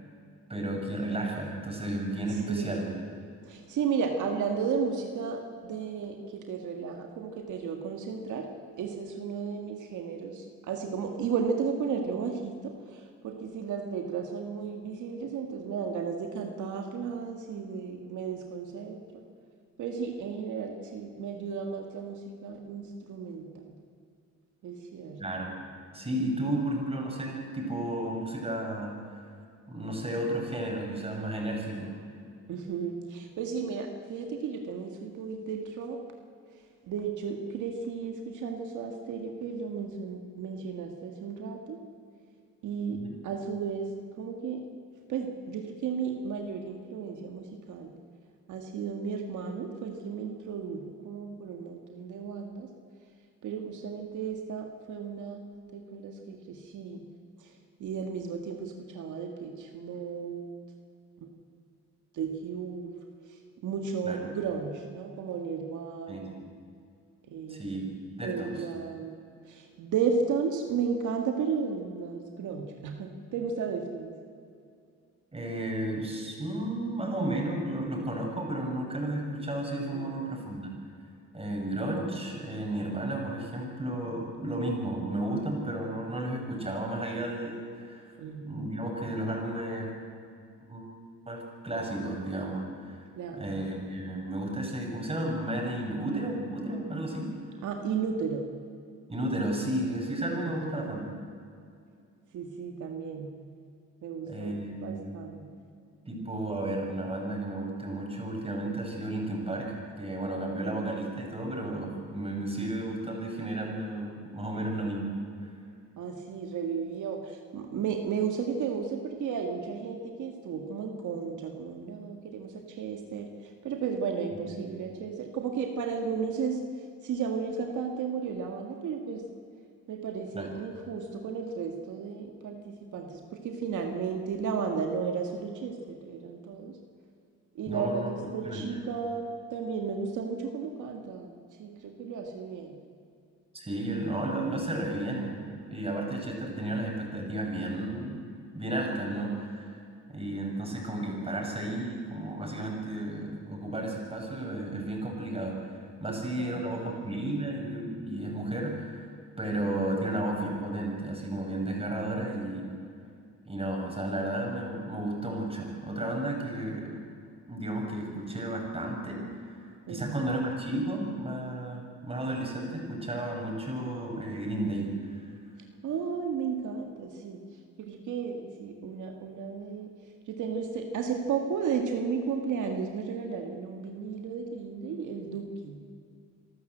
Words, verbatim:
pero que relaja, entonces es bien especial. Sí, mira, hablando de música de, que te relaja, como que te ayuda a concentrar, ese es uno de mis géneros. Así como, igual me tengo que ponerlo bajito, porque si las letras son muy visibles, entonces me dan ganas de cantarlas y de, me desconcentro. Pero sí, en general, sí, me ayuda más la música instrumental, es cierto. Claro. Sí, y tú, por ejemplo, no sé, tipo música, no sé, otro género que sea más enérgico. Ujú. Pues sí, mira, fíjate que yo también soy muy de rock. De hecho, crecí escuchando Soda Stereo, que lo mencio- mencionaste hace un rato. Y Ujú. a su vez, como que, pues yo creo que mi mayor influencia musical ha sido mi hermano, fue el que me introdujo como por un montón de bandas, pero justamente esta fue una de con las que crecí y al mismo tiempo escuchaba Depeche Mode, The Cure, mucho Claro, grunge, ¿no? Como sí, Nirvana, sí. eh, Pearl Deftones. Jam. Deftones me encanta, pero no es grunge. ¿Te gusta Deftones? Eh, s- mm, más o menos lo- los conozco, pero nunca los he escuchado así de forma muy profunda. Eh, grunge, eh, Nirvana, por ejemplo, lo mismo, me gustan, pero no, no los he escuchado más allá de, Mm, mm, digamos que de los álbumes mm, más clásicos, digamos. claro. Eh, eh, me gusta ese, ¿cómo se llama? Made in Utero, Utero, algo así. Ah, Inútero. Inútero, sí, sí, ese álbum me gusta bastante. Sí, sí, también. Me gusta Eh, bastante. Tipo, a ver, una banda que me guste mucho últimamente ha sido Linkin Park, que bueno, cambió la vocalista y todo, pero me, me sigue gustando y generando más o menos lo mismo. Ah, sí, revivió. M- Me, me gusta que te guste porque hay mucha gente que estuvo como en contra, como no, queremos a Chester. Pero pues bueno, imposible a Chester. Como que para algunos es, si ya murió el cantante, murió la banda, pero pues me parece Claro, injusto con el resto de participantes porque finalmente la banda no era solo Chester, eran todos. Y la no, verdad que no, esta totalmente. chica también me gusta mucho cómo canta. Sí, creo que lo hace bien. Sí, no, lo, lo hace re bien. Y aparte Chester tenía las expectativas bien, bien altas, ¿no? Y entonces como que pararse ahí, como básicamente ocupar ese espacio es, es bien complicado. Más si era una voz masculina y, y es mujer, pero tiene una voz bien potente, así como bien desgarradora y, y no, o sea, la verdad me, me gustó mucho. Otra banda que digamos que escuché bastante, quizás Ujú. cuando era más chico, más, más adolescente, escuchaba mucho eh, Green Day. Ay, me encanta, sí. Yo creo que sí, una, una de... Yo tengo este... Hace poco, de hecho, en mi cumpleaños me regalaron un vinilo de Green Day, el Dookie.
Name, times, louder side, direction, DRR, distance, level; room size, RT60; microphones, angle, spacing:
voice 1, 0.5-2.9 25.2-25.5 25.9-29.3 29.7-31.9 42.9-43.2 64.0-64.2 66.1-66.5 67.5-68.5 75.3-80.7 81.3-88.1 88.4-89.9 90.7-90.8 91.3-93.0 93.3-97.3 99.1-101.0 104.3-105.2 106.1-115.1 130.3-130.5 137.7-138.1 138.4-138.6 143.5-148.2 148.5-149.7 150.1-155.6 156.0-159.1 159.4-162.7 163.5-167.0 167.5-175.3, right 1 dB, 20° right, 1 dB, 6.3 m, -33 dB
voice 2, 2.5-2.9 3.4-8.5 8.8-19.2 19.8-23.7 24.6-25.2 32.5-36.0 36.5-41.8 42.6-43.9 44.2-44.6 45.1-47.9 48.5-52.7 53.4-57.1 57.4-57.5 57.8-60.5 61.2-61.3 62.1-63.0 63.3-66.5 67.3-67.9 68.2-69.1 69.5-74.1 79.9-80.3 88.2-88.7 93.2-93.6 97.6-98.4 100.4-101.0 102.3-103.3 104.0-105.5 114.5-114.7 116.0-126.6 127.0-129.3 129.9-136.8 137.6-141.3 141.6-142.8 156.1-157.1 169.9-170.3 175.8-177.4 177.8-179.9 180.3-185.8, right 6 dB, 75° right, 3 dB, 1.9 m, -34 dB
26.5 x 12.5 x 7.9 m, 2.4 s
cardioid pair, 90°, 30 cm